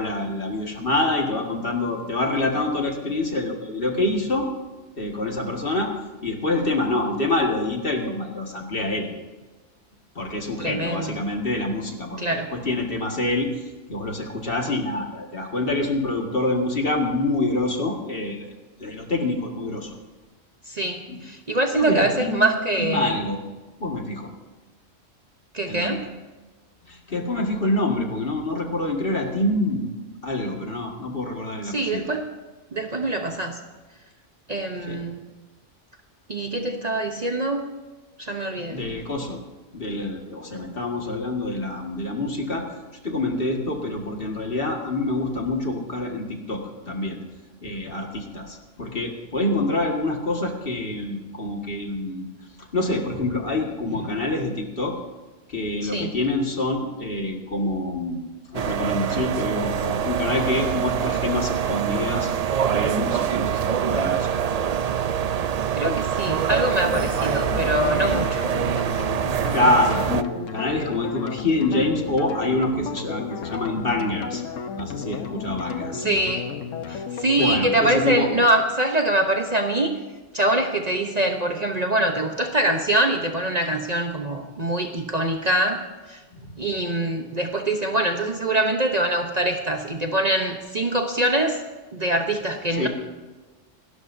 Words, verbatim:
la, la videollamada y te va contando, te va relatando toda la experiencia de lo, de lo que hizo eh, con esa persona, y después el tema, no, el tema lo edita y lo, lo samplea él, porque es un género básicamente de la música, porque claro. después tiene temas él, que vos los escuchás y nada, te das cuenta que es un productor de música muy grosso, eh, de lo técnico es muy grosso. Sí, igual siento que a veces más que... Algo, pues me fijo. ¿Qué qué? Que después me fijo el nombre, porque no, no recuerdo bien, creo que era Tim algo, pero no, no puedo recordar el nombre. Sí, después, después me lo pasás. Eh, sí. ¿Y qué te estaba diciendo? Ya me olvidé. Del coso, del, o sea, me estábamos hablando de la, de la música. Yo te comenté esto, pero porque en realidad a mí me gusta mucho buscar en TikTok también eh, artistas, porque podés encontrar algunas cosas que como que, no sé, por ejemplo, hay como canales de TikTok que lo sí. que tienen son eh, como recomendaciones, un canal que muestra gemas escondidas por ahí en los creo que sí, algo me ha parecido, pero no mucho. Claro, canales como este Hidden James, o hay unos que se, llaman, que se llaman Bangers, no sé si has escuchado Bangers. Sí, sí, bueno, que te aparece, no, ¿sabes lo que me aparece a mí? Chabones que te dicen, por ejemplo, bueno, ¿te gustó esta canción? Y te ponen una canción como muy icónica y después te dicen, bueno, entonces seguramente te van a gustar estas y te ponen cinco opciones de artistas que sí. no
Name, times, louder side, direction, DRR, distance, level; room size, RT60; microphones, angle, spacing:
voice 1, 0.0-4.5 5.0-5.9 6.2-9.1 10.2-13.5 13.9-19.9 21.1-21.2 21.7-22.5 22.8-23.4 23.8-24.3 25.7-26.0 26.9-29.9 30.2-32.0 34.9-35.0 38.7-39.4 39.7-42.7 43.0-47.2 47.6-52.2 52.7-55.0 55.5-58.2 58.5-62.3 62.7-64.4 69.5-74.4 74.7-76.1 77.4-78.3 86.3-86.5 92.8-92.9, left 2 dB, 45° left, 1 dB, 2.0 m, -26 dB
voice 2, 10.6-11.2 12.2-12.5 20.7-23.2 25.5-26.1 31.6-32.3 32.7-33.6 34.5-35.2 36.3-37.7 38.2-38.8 55.8-56.1 65.8-68.5 75.9-76.5 76.9-80.0 80.3-85.8 86.1-86.2 86.6-91.6 91.9-92.9, right 1 dB, 35° right, 4 dB, 0.9 m, -24 dB
sound 1, 58.5-70.2, right 8 dB, 75° right, 0.3 m, -25 dB
sound 2, 66.9-78.5, left 5 dB, 85° left, 1.3 m, -33 dB
27.5 x 12.5 x 2.7 m, 1.2 s
omnidirectional pair, 1.3 m